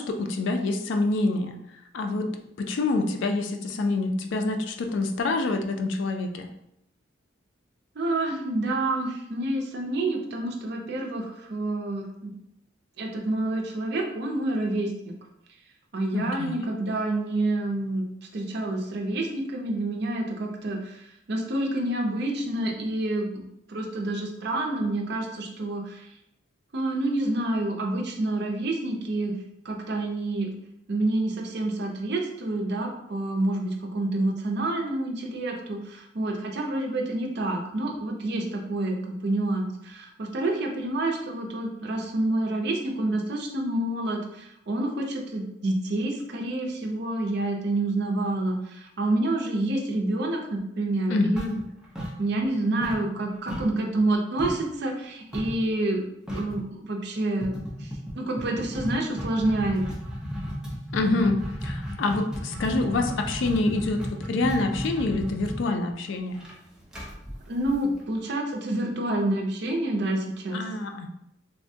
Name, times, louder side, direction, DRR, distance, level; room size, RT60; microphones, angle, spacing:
voice 1, 0.0-1.6 1.9-2.3 2.6-6.5 16.1-16.7 51.1-51.6 60.9-66.4 70.5-71.1, left 2 dB, 70° left, 5 dB, 0.4 m, -26 dB
voice 2, 8.0-12.3 13.0-15.1 15.9-18.0 18.3-23.4 23.7-26.1 26.7-29.3 29.6-30.5 30.9-51.4 52.2-56.1 56.3-57.5 57.8-59.8 67.5-70.6, right 2 dB, 60° right, 1 dB, 0.5 m, -28 dB
sound 1, 51.4-52.5 52.8-54.7 55.3-55.6 55.9-56.0 56.3-56.6 57.4-68.2, equal, 5° right, 0.5 m, -35 dB
3.4 x 2.1 x 2.6 m, 0.80 s
head